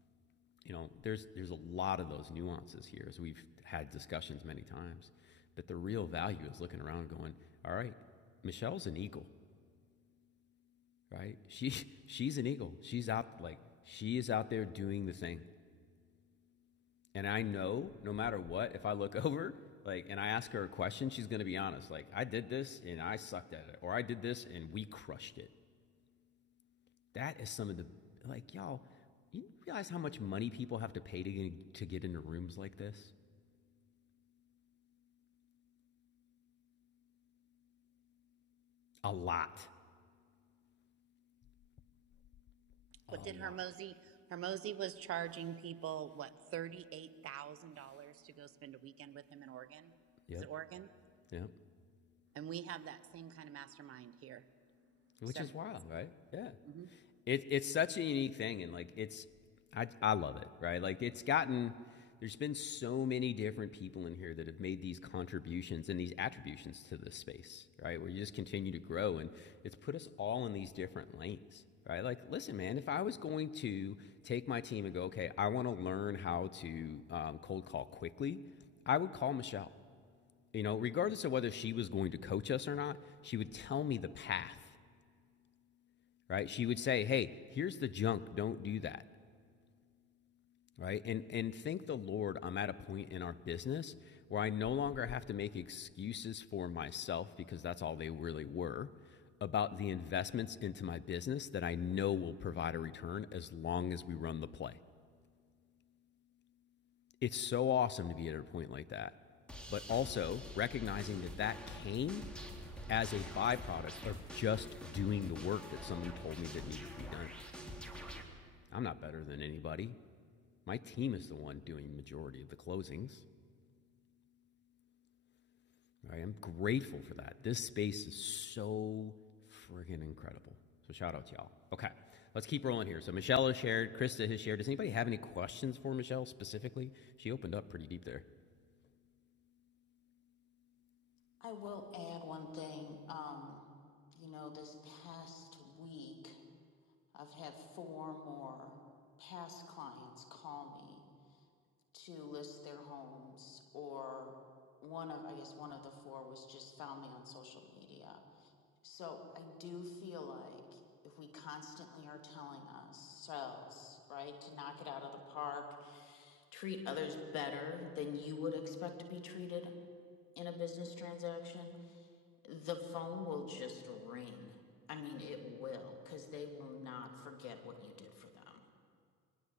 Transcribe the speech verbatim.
you know, there's there's a lot of those nuances here, as we've had discussions many times. But the real value is looking around going, all right, Michelle's an eagle, right? She she's an eagle. She's out, like, she is out there doing the thing. And I know no matter what, if I look over, like, and I ask her a question, she's going to be honest. Like, I did this and I sucked at it, or I did this and we crushed it. That is some of the, like, y'all, you realize how much money people have to pay to get, to get into rooms like this? A lot. What did Hormozi? Hormozi was charging people, what, thirty-eight thousand dollars to go spend a weekend with him in Oregon? Yep. Is it Oregon? Yeah. And we have that same kind of mastermind here. Which so, is wild, right? Yeah. Mm-hmm. It, it's such a unique thing. And, like, it's, I, I love it, right? Like, it's gotten, there's been so many different people in here that have made these contributions and these attributions to this space, right? Where you just continue to grow, and it's put us all in these different lanes. Right? Like, listen, man, if I was going to take my team and go, okay, I want to learn how to um, cold call quickly, I would call Michelle. You know, regardless of whether she was going to coach us or not, she would tell me the path. Right? She would say, hey, here's the junk. Don't do that. Right? And, and thank the Lord, I'm at a point in our business where I no longer have to make excuses for myself, because that's all they really were, about the investments into my business that I know will provide a return as long as we run the play. It's so awesome to be at a point like that, but also recognizing that that came as a byproduct of just doing the work that somebody told me that needed to be done. I'm not better than anybody. My team is the one doing the majority of the closings. Right? I'm grateful for that. This space is so friggin' incredible. So shout out to y'all. Okay, let's keep rolling here. So Michelle has shared, Krista has shared. Does anybody have any questions for Michelle specifically? She opened up pretty deep there. I will add one thing. Um, you know, this past week, I've had four more past clients call me to list their homes, or one of, I guess one of the four was just found me on social media. So I do feel like if we constantly are telling ourselves, right, to knock it out of the park, treat others better than you would expect to be treated in a business transaction, the phone will just ring. I mean, it will, because they will not forget what you did for them.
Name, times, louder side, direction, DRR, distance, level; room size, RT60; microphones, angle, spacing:
voice 1, 0.6-7.3 7.6-7.9 8.4-9.3 11.1-15.4 17.1-19.6 19.8-25.5 27.1-27.9 28.2-28.8 29.3-33.1 39.0-39.7 43.1-43.5 50.3-50.5 51.3-51.5 55.2-56.6 57.3-59.3 59.7-78.4 78.9-79.7 80.5-84.8 86.3-89.0 90.8-104.8 107.2-109.1 109.7-112.2 112.9-117.3 118.7-119.9 120.7-123.2 126.0-129.1 129.5-130.4 130.9-138.3, left 9 dB, 35° left, 19 dB, 0.8 m, -38 dB
voice 2, 43.1-49.9 50.3-50.9 52.3-54.5 55.3-55.6 55.9-56.0 56.6-56.9, right 10 dB, 50° right, 15 dB, 1.1 m, -45 dB
sound 1, 109.5-118.2, equal, 5° left, 3.5 m, -47 dB
voice 3, 141.4-143.6 144.1-146.4 147.1-148.8 149.2-151.0 151.3-151.4 151.9-154.4 154.8-158.5 158.8-169.7 170.4-172.1 172.4-174.6 174.9-178.6, left 7 dB, 80° left, 6 dB, 2.9 m, -46 dB
22.5 x 20.0 x 8.3 m, 2.1 s
supercardioid pair, 80°, 30 cm